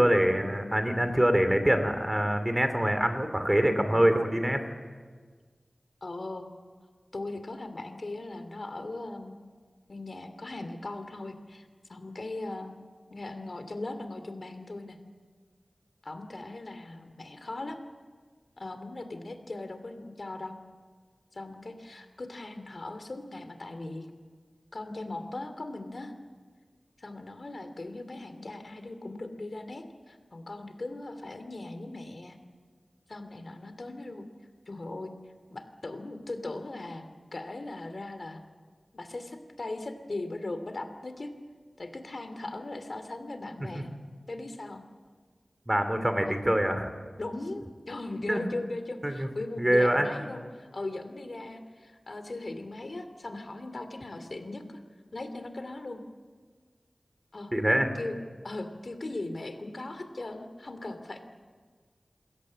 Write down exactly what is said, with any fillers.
để à, nhịn ăn trưa để lấy tiền à, đi net, xong rồi ăn quả khế để cầm hơi, xong rồi đi net. Ờ, tôi thì có thằng bạn kia là nó ở ờ, nguyên nhà có hai mẹ con thôi, xong cái ờ, nghe- ngồi trong lớp là ngồi chung bàn tôi nè, ổng kể là mẹ khó lắm. Ờ, muốn ra tìm net chơi đâu có cho đâu, xong cái cứ than thở suốt ngày, mà tại vì con trai một á, có mình á, xong rồi nói là kiểu như mấy thằng trai ai đi cũng được đi ra net, còn con thì cứ phải ở nhà với mẹ, xong này nọ nó tới nó luôn. Trời ơi, bà tưởng tôi tưởng là kể là ra là bà sẽ xách cây xách gì bà rượt bà đập nó chứ, tại cứ than thở lại so sánh với bạn bè. Bé biết sao không? Bà mua cho mày tính chơi à? Đúng. Trời, ghê chưa, ghê chưa. Nguyên một Ghê giờ vậy. đấy luôn. Ừ, dẫn đi ra ờ, siêu thị điện máy á, xong rồi hỏi người ta cái nào xịn nhất á, lấy cho nó cái đó luôn. Ờ, Chị thế. kêu ờ kêu cái gì mẹ cũng có hết trơn, không cần phải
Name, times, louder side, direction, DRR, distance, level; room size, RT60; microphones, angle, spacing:
voice 1, 0.0-4.6 43.7-43.8 45.7-46.9 48.3-48.4 49.0-49.3 49.6-50.1 57.5-57.9, right 1 dB, 15° right, 8 dB, 2.8 m, -25 dB
voice 2, 3.7-4.0 6.0-6.5 7.1-9.4 9.9-12.7 13.1-15.0 16.0-17.8 18.6-20.6 21.3-24.1 24.7-26.1 27.0-32.4 33.1-34.2 34.7-35.1 35.5-37.0 37.3-38.4 38.9-41.3 41.8-43.9 44.3-44.8 46.2-46.4 47.2-54.8 55.1-56.0 57.3-57.5 57.9-61.2, left 2 dB, 55° left, 9 dB, 2.7 m, -39 dB
27.5 x 21.5 x 7.6 m, 1.5 s
wide cardioid pair, 80°, 0 cm